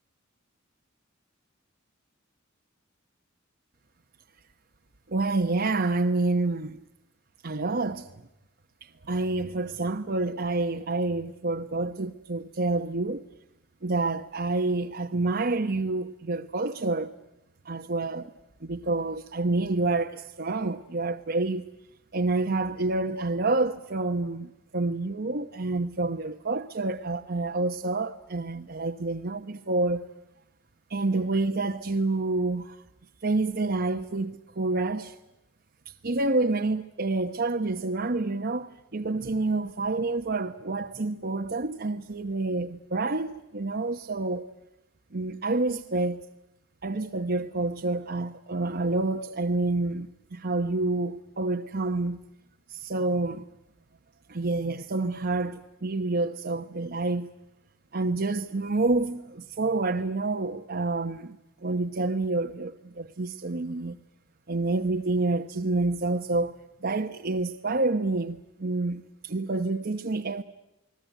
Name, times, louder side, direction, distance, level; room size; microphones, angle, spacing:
voice 1, 5.1-6.8 7.4-8.1 8.8-13.2 13.8-17.1 17.6-18.3 18.6-21.7 22.1-30.0 30.9-32.8 33.2-35.1 35.8-44.5 45.1-46.2 46.8-52.2 52.7-53.5 54.3-57.3 57.9-64.0 64.5-66.5 66.8-70.4, right 2 dB, 50° right, 1.1 m, -28 dB
29.5 x 21.0 x 9.2 m
head